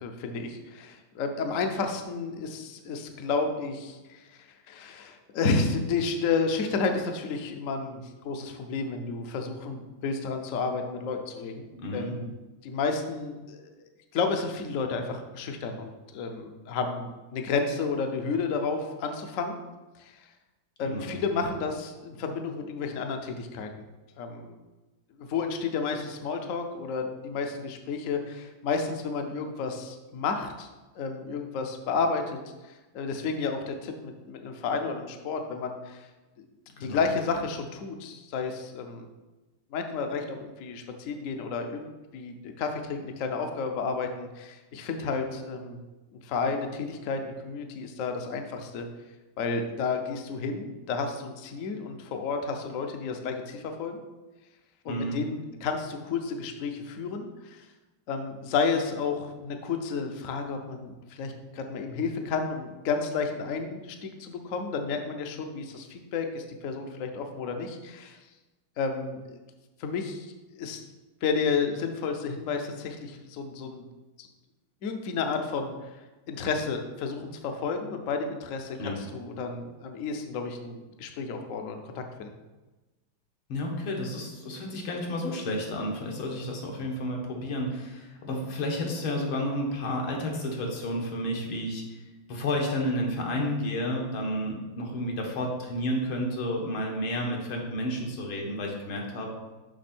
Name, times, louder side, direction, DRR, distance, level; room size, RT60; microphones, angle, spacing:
voice 1, 0.0-11.6 11.9-12.3 12.6-13.8 14.1-19.6 20.0-20.2 20.8-23.8 24.2-24.5 25.2-30.7 31.0-32.4 32.6-36.1 36.4-36.5 36.7-39.1 39.7-41.9 42.1-45.8 46.2-48.9 49.4-54.0 54.8-57.6 58.1-68.2 68.8-69.4 69.8-70.8 71.2-73.8 74.2-74.3 74.8-76.0 76.3-82.3, left 4 dB, 65° left, 5 dB, 0.8 m, -31 dB
voice 2, 11.7-12.2 20.8-21.1 36.8-37.0 54.9-55.3 78.8-79.0 83.5-92.0 92.3-99.3, left 1 dB, 80° left, 0 dB, 2.1 m, -31 dB
6.3 x 5.8 x 4.3 m, 1.1 s
omnidirectional pair, 2.2 m